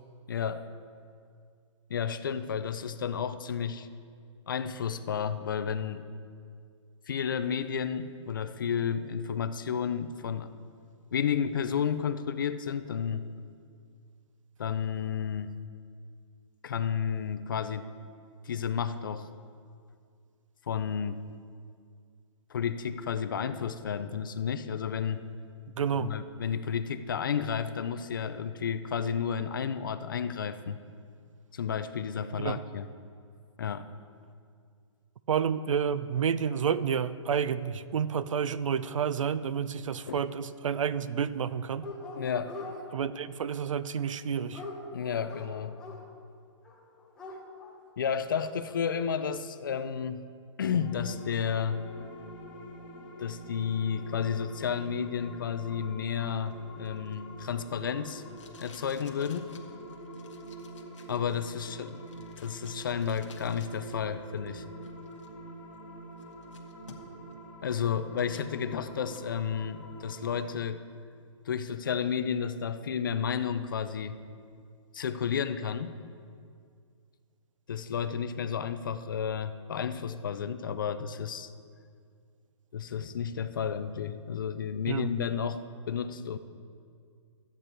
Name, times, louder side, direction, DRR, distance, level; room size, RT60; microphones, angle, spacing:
voice 1, 0.3-0.6 1.9-3.9 4.5-6.0 7.1-10.5 11.1-13.2 14.6-15.5 16.6-17.9 18.4-19.3 20.7-21.2 22.5-25.2 26.0-30.8 31.5-32.9 33.6-33.9 40.1-40.2 42.1-42.6 44.9-45.8 48.0-50.2 50.6-51.8 53.2-58.2 58.6-59.5 61.1-62.0 62.4-64.6 67.6-70.8 71.5-74.2 74.9-75.9 77.7-81.5 82.7-85.6 85.9-86.4, left 7 dB, 40° left, 11 dB, 0.5 m, -32 dB
voice 2, 25.7-26.1 32.4-32.6 35.3-41.9 42.9-44.6 84.9-85.1, right 7 dB, 90° right, 16 dB, 0.5 m, -30 dB
Dog, 41.8-42.8 43.8-45.9 46.6-46.7 47.0-47.7, left 3 dB, 5° left, 1.1 m, -42 dB
sound 1, 50.8-70.4, right 1 dB, 20° left, 1.7 m, -46 dB
Packing tape duct tape, 56.5-64.0 64.3-65.3 65.7-65.8 66.2-67.3 67.7-68.5 68.9-69.3, left 5 dB, 75° left, 1.4 m, -56 dB
13.5 x 8.3 x 4.5 m, 2.2 s
hypercardioid pair, 175°, 16 cm